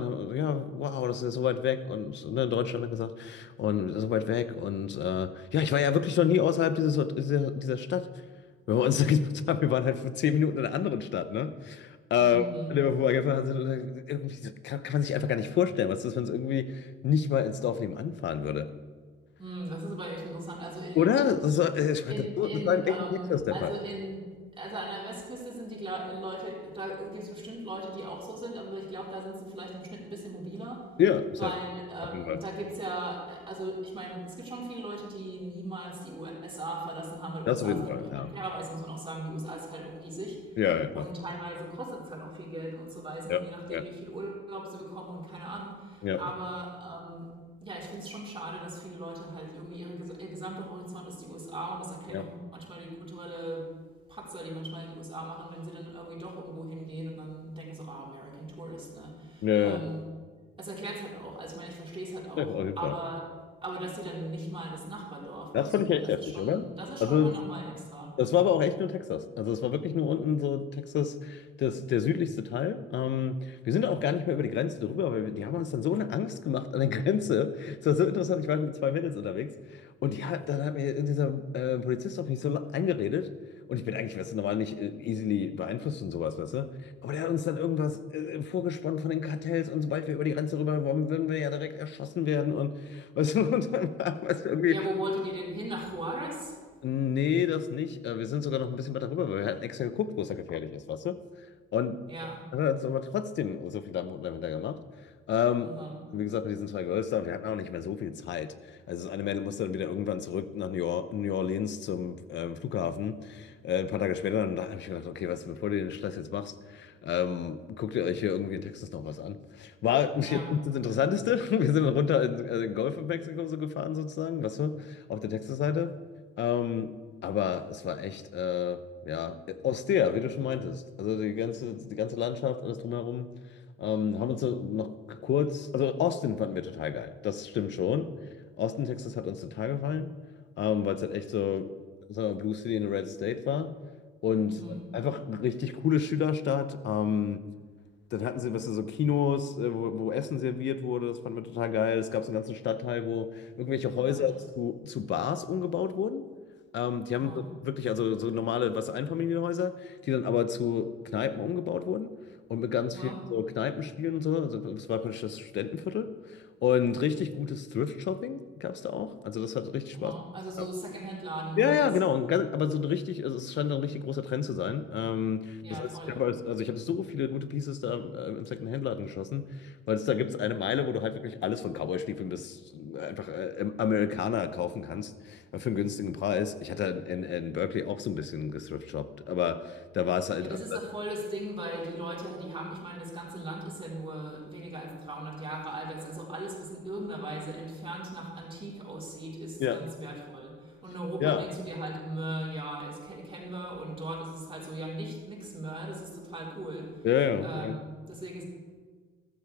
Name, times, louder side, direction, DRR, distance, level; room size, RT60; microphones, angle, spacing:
voice 1, 0.0-8.1 8.7-18.7 21.0-23.8 31.0-31.5 32.1-32.4 37.5-38.3 40.6-41.1 43.3-43.4 43.7-43.8 46.0-46.2 52.1-52.3 59.4-59.8 62.4-62.9 65.5-66.7 67.0-67.4 68.2-83.3 83.7-94.8 96.8-101.2 101.7-102.0 102.5-104.8 105.3-105.7 106.1-125.9 126.4-133.3 133.8-138.1 138.6-140.1 140.6-141.8 142.1-143.7 144.2-144.6 144.9-147.4 148.1-156.2 156.7-162.1 162.5-170.1 170.6-170.7 171.6-190.8 199.6-199.8 201.2-201.4 207.0-207.8, left 8 dB, 65° left, 13 dB, 0.7 m, -29 dB
voice 2, 12.2-12.7 19.4-21.1 22.1-24.2 24.6-30.8 31.4-40.6 40.9-47.3 47.6-53.7 54.1-60.0 60.6-63.2 63.6-68.1 94.7-96.6 102.1-102.4 105.6-106.0 120.2-120.5 144.5-144.8 154.0-154.3 157.1-157.4 162.9-163.2 169.9-171.9 175.6-176.2 190.4-207.1 207.4-208.4, right 1 dB, 25° right, -4 dB, 4.2 m, -38 dB
14.0 x 14.0 x 3.5 m, 1.5 s
cardioid pair, 90°, 20 cm